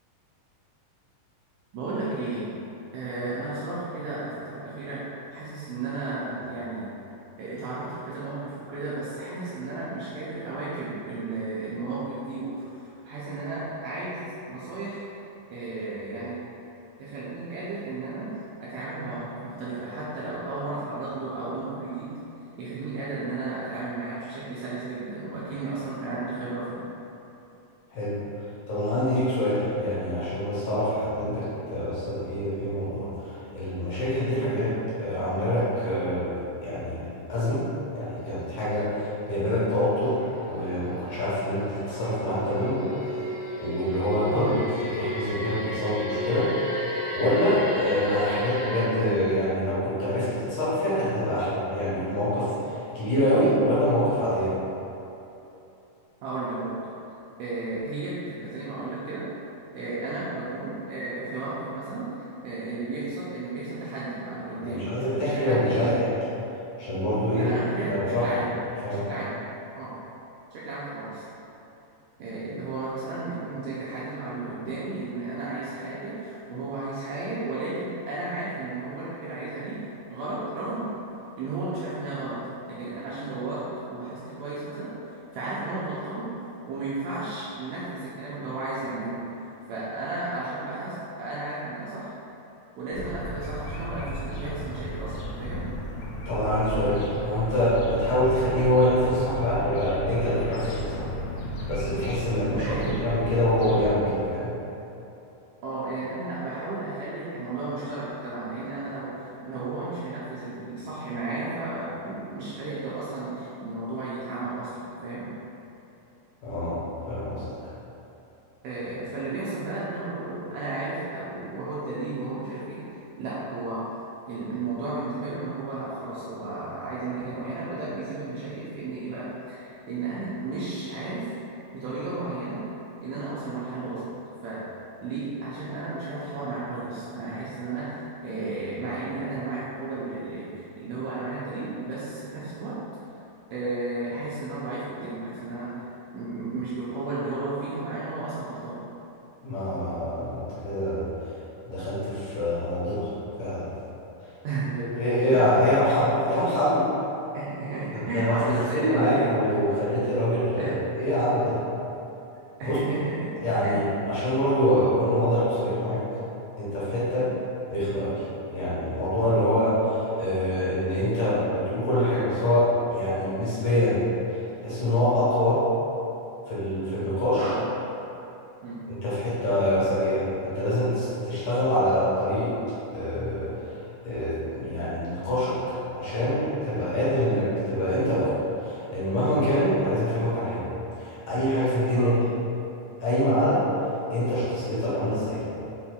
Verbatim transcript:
بقولك ايه. آه انا بصراحة كده الفترة الأخيرة حاسس ان انا يعني اتعرضت لكذا موقف وكده، بس حاسس ان انا مش قادر اواكب ال- المواقف دي، وحاسس ان انا عايز نصايح آه يعني تخليني قادر ان انا اتعامل مع مواقف مختلفة، حتى لو اول مرة اتعرض له او موقف جديد يخليني قادر ان انا اتعامل معاه بشكل سلس جدا، واكني اصلا عندي خبرة فيه. حلو. طب انا عندي ليك سؤال، يعني عشان بس اعرف احدد لك اسالك ايه في الموضوع. المشاكل دي حاجات آه، عامله لك آه، يعني ازمه، يعني كانت حاجه جايبه لك توتر وما كنتش عارف ان انت تتصرف مع القانون، واللي هو لدرجه واحده زي كده تحصل لك مشكله، ولا آه، حاجات بجد يعني لو كنت عرفت تتصرف فيها كانت هتبقى احلى، يعني مواقف كبيره قوي ولا مواقف عاديه؟ هقول لك برضو. آه، هي بتبقى زي ما اقول لك كده. آه، انا بكون آه، في موقف مثلا. آه، اللي بيحصل ان بيحصل تحدي مع اللي انا مش قدامي. عايزك تحكي لو التحدي مش ده حالات، عشان برضو لا ايه انا بحكي لك آه بشكل صح. عام. فاهم. بشكل عام. اه. بشكل عام خالص. آه، اللي هو مثلا بيكون زي تحدي مع اللي قدامي ان انا عايز حاجة وهو عايز حاجة، ولكن انا عارف ان هو الحاجة اللي عايزها دي غلط، رغم ان هو مش عارف ان هي غلط، لكن انا عشان دورت وبحثت كويس مثلا فعارف ان هو غلطان، وما ينفعش ينفذ الكلام اللي هو عايز يعمله. فانا عشان بحثت فانا عارف ان ده صح، ولازم انفذ الصح عشان لو ما نفذتوش هيحصل مشاكل اصلا، فاهم؟ طب انا عندي سؤال، هو انت بتحاول تخليه هو ينفذ الصح بقى ولا انت اللي تنفذ الصح؟ بس بتحس انك مش المفروض تعمل كده وهو بيعمل كده، فاهم؟ اه يعني انا بحاول اخلي الموضوع مشترك طبعا، لان انا لو لو هو مش هينفذ الصح معايا فمش هيقدر اصلا الموضوع يتعمل اصلا، فاهم؟ اه فاهم قصدك. آه، فاللي بيحصل بقى ان انا بقول له انا عارف او وهو الدليل وهو مش عارف ايه. لا هو ال- الموضوع بالنسبه له ان هو لا خلاص هو عايز يعمل حاجه معينه، وده بيسبب مشاكل في ان ايه بقى، ان انا مش عارف بطريقه معينه ان انا اوصل معاه الحل وسط. فليه؟ عشان انا مش عارف اتحاور معاه كويس، انا حاسس ان انا آه، مع اني انا اللي معايا القوه ال- ال- اللي هو انا معايا الدليل، بس في نفس الوقت آه، حاسس ان انا ضعيف قدامه، حاسس ان انا م- مش بالقوه اللي هو فيها، مع ان هو اصلا غلطان. ما انت كده دخلت في موضوع فعلا. ايه ايه ايه الحل؟ ايه الحل؟ انت بص استفزتني معاك و- وخليت الراجل ايه يا عم ده؟ بص، يعني عشان برضو اكون واضح وصريح معاك، انت في حتة رخمة قوي، يعني موضوع اللي هو آه ان انت بتقول كل حاجة، بس هو يعني نسبيا تحس ان هو اقوى في ال... في النقاش. مم. انت في حتة سيئة، انت لازم تس- تشتغل على طريقة آه آه يعني نقاشك عشان تبقى قادر انك تبقى انت الاقوى. لان مهما كان عايز افهمك على حاجة، اي حاجة في الدنيا اه. دي قايمة على انت شخصيتك عاملة ازاي.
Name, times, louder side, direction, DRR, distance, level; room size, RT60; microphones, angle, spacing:
voice 1, 1.7-2.5 2.9-6.9 7.4-12.8 13.0-14.2 14.5-15.0 15.5-16.4 17.0-22.1 22.6-26.8 31.3-31.4 44.3-44.6 56.2-56.8 57.4-59.3 59.7-66.0 67.3-68.5 68.9-69.4 69.8-70.0 70.5-71.3 72.2-79.8 80.1-80.9 81.4-82.4 82.7-86.3 86.7-89.3 89.7-92.1 92.8-95.6 102.5-103.1 105.6-115.3 118.6-123.9 124.3-131.3 131.7-132.6 133.0-134.1 134.4-134.7 135.0-142.8 143.5-148.9 154.4-155.0 155.3-155.4 157.3-159.3 160.6-160.8 162.6-163.3 163.6-163.8 167.2-167.3 169.4-169.6 177.4-177.7 178.6-178.9 192.0-192.1, right 3 dB, 75° right, -9 dB, 1.7 m, -33 dB
voice 2, 28.7-36.3 36.6-37.6 37.9-42.8 43.6-44.5 44.8-46.8 47.1-54.6 64.6-66.1 66.8-67.5 67.9-68.3 68.8-69.0 96.3-101.1 101.7-102.8 103.0-104.5 116.4-116.8 117.1-117.4 149.4-151.1 151.7-153.1 153.4-153.7 154.8-156.9 157.9-161.6 162.6-162.8 163.4-166.0 166.6-167.3 167.7-168.2 168.5-169.7 170.2-174.0 174.3-175.7 176.5-177.5 178.9-182.6 182.9-183.8 184.0-192.1 193.0-193.6 194.1-195.4, left 1 dB, 70° left, -10 dB, 2.6 m, -25 dB
sound 1, 39.9-48.9, left 1 dB, 50° right, 0.9 m, -33 dB
sound 2, 92.9-104.0, right 1 dB, 85° left, 2.2 m, -34 dB
5.3 x 4.2 x 2.3 m, 2.9 s
omnidirectional pair, 3.8 m